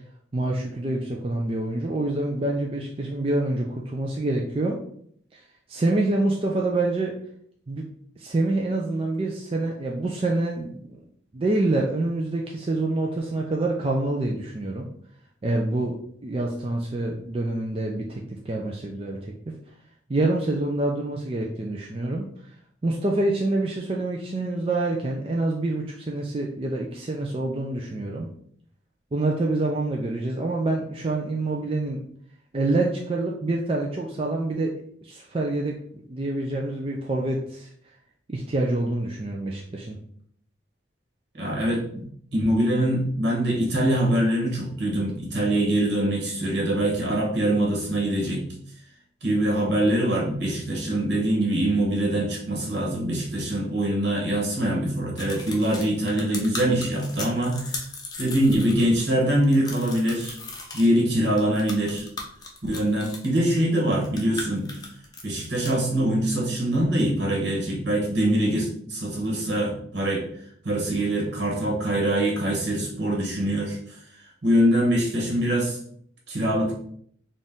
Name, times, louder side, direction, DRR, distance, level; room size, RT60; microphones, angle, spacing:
voice 1, 0.3-4.8 5.3-5.4 5.7-7.1 7.7-7.9 8.2-11.0 11.3-14.9 15.4-16.0 16.2-19.2 20.1-22.2 22.8-28.3 29.1-32.0 32.5-34.7 35.0-35.7 36.1-37.7 38.3-40.0, right 2 dB, 30° right, -1 dB, 0.4 m, -26 dB
voice 2, 41.3-42.1 42.3-48.4 49.2-57.7 58.2-60.4 60.7-62.1 62.6-64.7 65.2-70.2 70.6-73.8 74.4-75.8 76.3-76.7, right 1 dB, 65° right, -2 dB, 1.4 m, -23 dB
sound 1, 55.2-59.1 59.4-60.9 61.4-63.4 63.9-65.7, left 3 dB, 20° left, 0.6 m, -37 dB
4.2 x 2.5 x 3.6 m, 0.63 s
head